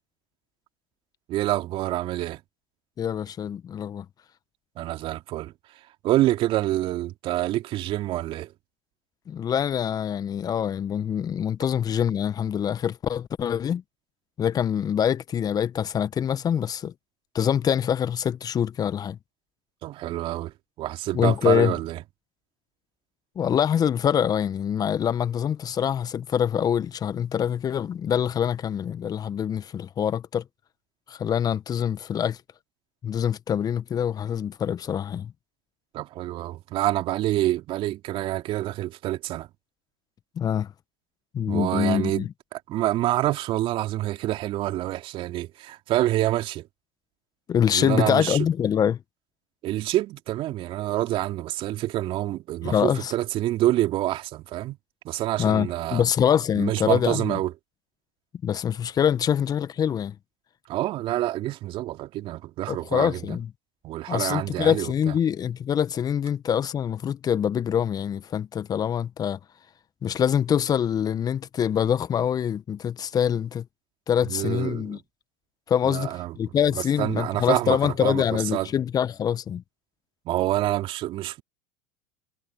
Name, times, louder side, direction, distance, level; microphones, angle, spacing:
voice 1, 1.3-2.4 4.8-5.5 6.0-8.5 19.8-22.0 35.9-39.5 41.5-42.3 42.5-46.7 47.7-48.4 49.6-54.8 55.0-56.0 56.6-57.5 60.7-63.4 63.8-65.1 74.2-75.0 75.9-76.4 76.7-78.7 80.2-81.4, right 15 dB, 45° right, 2.7 m, -27 dB
voice 2, 3.0-4.0 9.3-13.8 14.4-16.9 17.3-19.2 21.1-21.7 23.3-30.4 31.1-32.4 33.0-35.3 40.3-40.7 41.3-42.3 47.5-49.0 52.6-53.1 55.4-57.4 58.4-60.1 62.7-63.5 64.1-69.4 70.0-73.6 74.1-75.0 75.7-79.6, left 8 dB, 30° left, 1.4 m, -25 dB
hypercardioid pair, 85°, 12 cm